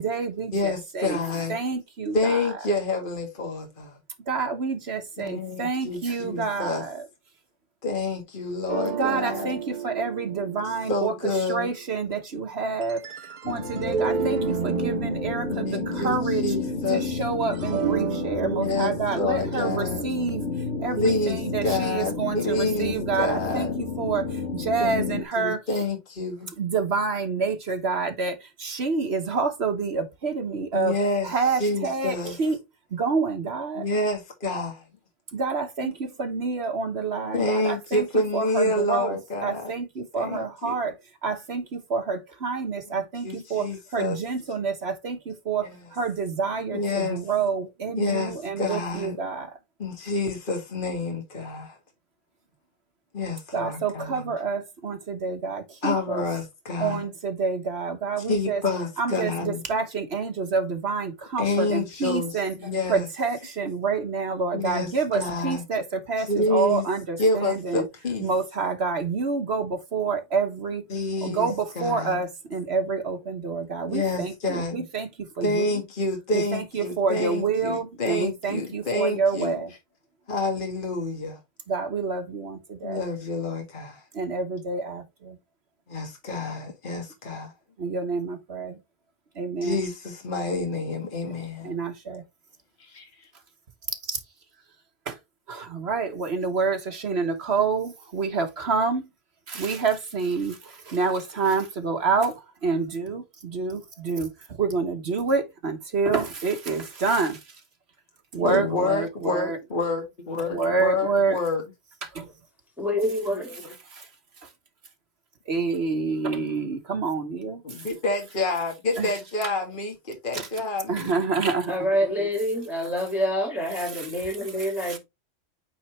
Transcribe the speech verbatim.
Today we yes, just say God. Thank you, thank God. you, Heavenly Father. God, we just say thank, thank you, you God. Thank you, Lord. God, God, I thank you for every divine so orchestration good. that you have on today. God, thank you for giving Erica thank the courage you, to show up and bring share. Most yes, High God, Lord let her God. receive everything please, that God, she is going to receive, God. God. I thank you for Jazz thank and her you, thank you. divine nature, God, that she is also the epitome of yes, hashtag Jesus. keep going, God. Yes, God. God, I thank you for Nia on the line. Thank God, I thank you, you for, for her Nia, growth. God. I thank you for thank her you. heart. I thank you for her kindness. I thank you, you for Jesus. her gentleness. I thank you for yes. her desire yes. to grow in yes, you and God. with you, God. In Jesus' name, God. Yes, God. Lord, so God. cover us on today, God. Keep cover us, God. on today, God. God, we Keep just us, I'm God. just dispatching angels of divine comfort angels. and peace and yes. protection right now, Lord God. Yes, Give us God. peace that surpasses Please all understanding. Most High God. You go before every Please, go before God. us in every open door, God. We yes, thank God. you. We thank you for thank you. you. Thank we thank you, you for thank your will. You, and we thank you, you for your you. way. Hallelujah. God, we love you on today. Love you, Lord God. And every day after. Yes, God. Yes, God. In your name I pray. Amen. Jesus' mighty name. Amen. And I share. All right. Well, in the words of Sheena Nicole, we have come, we have seen. Now it's time to go out and do, do, do. We're going to do it until it is done. Work, work, work, work, work, work, work, work. Lady work. Hey, come on, Neil. Get that job. Get that job, me. Get that job. All right, ladies. I love y'all. I have an amazing day. Like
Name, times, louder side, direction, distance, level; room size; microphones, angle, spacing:
voice 1, 0.0-1.2 1.5-2.4 4.3-7.0 9.0-11.1 11.5-13.0 13.5-16.5 16.9-20.4 20.8-25.8 26.6-30.9 31.2-32.6 32.9-33.8 35.3-38.0 38.3-39.2 39.4-40.9 41.2-43.7 43.9-49.5 53.5-56.2 56.8-58.6 59.0-62.5 62.9-67.8 68.2-70.8 71.2-75.8 76.3-79.7 81.7-83.0 84.1-85.4 87.8-88.8 89.3-89.8 91.6-92.2 95.1-95.2 95.5-99.1 99.5-104.3 104.6-107.4 108.3-109.6 110.5-111.4 112.1-112.3 115.5-117.6 119.0-119.1 120.3-120.5 120.9-121.7 124.9-125.0, right 4 dB, 65° right, 1.4 m, -28 dB
voice 2, 0.5-1.6 2.1-4.0 5.2-6.8 7.8-9.6 10.6-11.7 15.5-17.1 18.4-20.1 21.0-23.8 24.8-26.5 30.7-32.4 33.7-34.9 35.8-35.9 37.3-39.7 40.1-40.8 42.9-43.0 43.2-44.2 45.6-45.9 46.7-47.2 48.0-49.2 49.8-51.8 53.1-54.3 55.8-57.0 58.2-59.6 61.4-63.1 64.5-65.6 66.2-66.9 67.2-68.3 70.9-72.2 73.9-74.9 75.4-79.6 80.3-81.4 82.8-84.0 85.9-87.5 89.6-91.7 92.8-93.0 108.4-111.6 117.6-121.1, left 2 dB, 45° left, 1.9 m, -28 dB
sound 1, 8.7-11.8 12.8-17.1 17.4-21.6, right 7 dB, 50° right, 0.6 m, -32 dB
sound 2, 13.4-25.2, left 4 dB, 70° left, 1.4 m, -31 dB
voice 3, 112.8-113.5 121.7-125.0, equal, ahead, 2.0 m, -26 dB
9.1 x 3.9 x 3.2 m
omnidirectional pair, 1.2 m